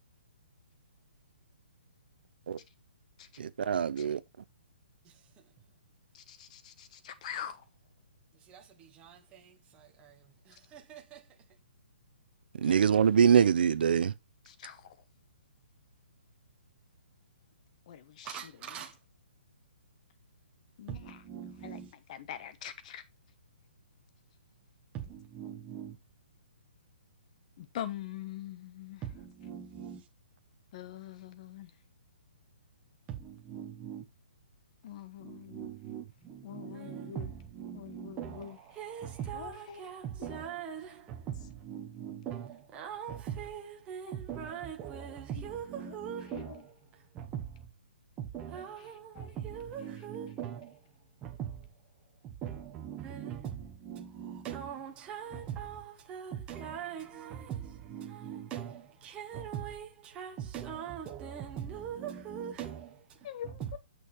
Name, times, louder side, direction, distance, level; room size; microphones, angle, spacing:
voice 1, 3.4-4.2 12.6-14.1, right 7 dB, 65° right, 0.7 m, -24 dB
voice 2, 5.0-5.5 8.3-11.3 18.2-19.0 20.9-21.9 24.9-26.0 29.0-30.1 33.1-34.0 35.2-47.7 48.2-51.7 52.2-63.7, right 9 dB, 20° right, 1.1 m, -41 dB
voice 3, 6.1-7.6 12.6-12.8 14.5-14.9 17.9-18.5 20.8-21.2 21.6-21.8 22.1-23.0 27.6-29.0 30.7-31.7 34.8-35.7 36.4-37.3 37.7-38.6 39.3-39.9 40.3-40.4 45.4-45.5 45.8-46.0 46.3-46.6 49.1-49.3 55.3-55.4 63.2-63.8, left 10 dB, 40° left, 1.2 m, -44 dB
8.4 x 6.3 x 3.2 m
hypercardioid pair, 155°, 6 cm